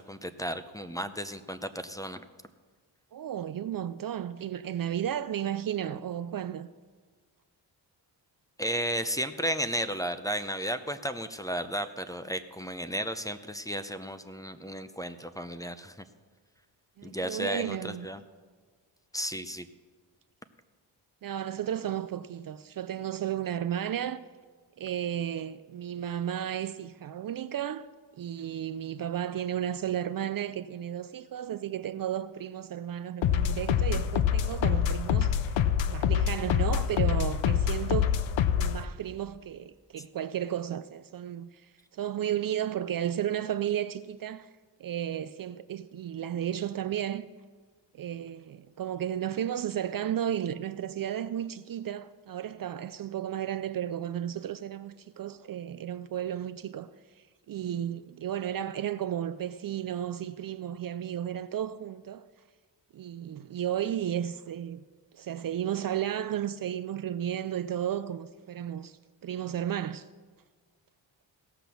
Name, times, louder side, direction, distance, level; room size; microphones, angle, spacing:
voice 1, 0.0-2.2 8.6-16.0 17.0-18.2 19.1-19.7, equal, 10° left, 0.6 m, -34 dB
voice 2, 3.1-6.7 17.0-18.1 21.2-24.2 24.8-27.9 28.2-35.6 35.9-38.1 38.5-44.5 44.8-47.3 47.9-62.3 62.9-64.8 65.1-70.1, right 10 dB, 50° right, 0.4 m, -33 dB
sound 1, 33.2-38.8, left 9 dB, 85° left, 0.7 m, -26 dB
16.5 x 6.0 x 6.9 m
cardioid pair, 90°, 44 cm